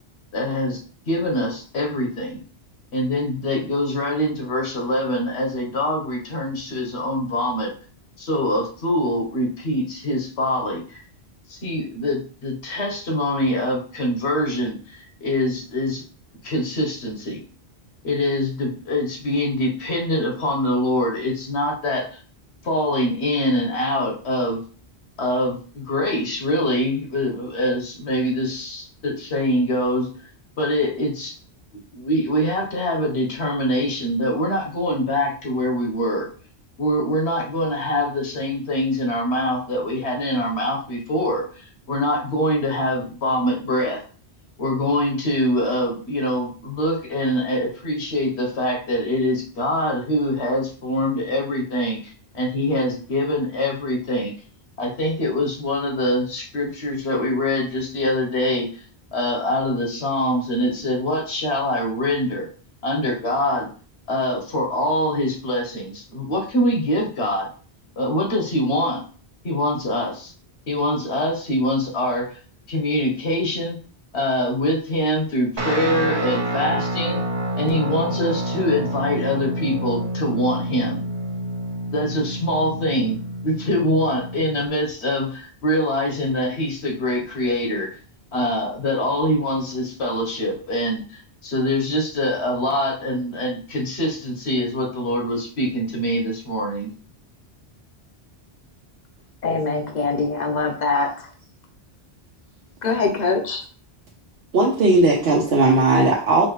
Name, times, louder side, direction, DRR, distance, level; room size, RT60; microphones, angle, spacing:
voice 1, 0.3-0.8 1.1-2.4 2.9-7.7 8.2-11.0 11.5-16.0 16.4-17.4 18.0-22.2 22.6-24.6 25.2-30.1 30.6-31.3 31.9-36.3 36.8-44.0 44.6-54.3 54.8-58.8 59.1-62.5 62.8-63.7 64.1-67.5 68.0-69.0 69.4-70.3 70.7-72.4 72.7-73.8 74.1-77.2 77.6-81.0 81.9-87.9 88.3-96.9, left 1 dB, 80° left, 0 dB, 1.4 m, -24 dB
Guitar, 75.6-84.7, right 1 dB, 30° right, 0.7 m, -28 dB
voice 2, 99.4-101.3 102.8-103.6, left 4 dB, 45° left, 4 dB, 0.8 m, -23 dB
voice 3, 104.5-106.5, right 2 dB, 70° right, -2 dB, 1.0 m, -17 dB
4.4 x 2.9 x 3.2 m, 0.41 s
omnidirectional pair, 1.1 m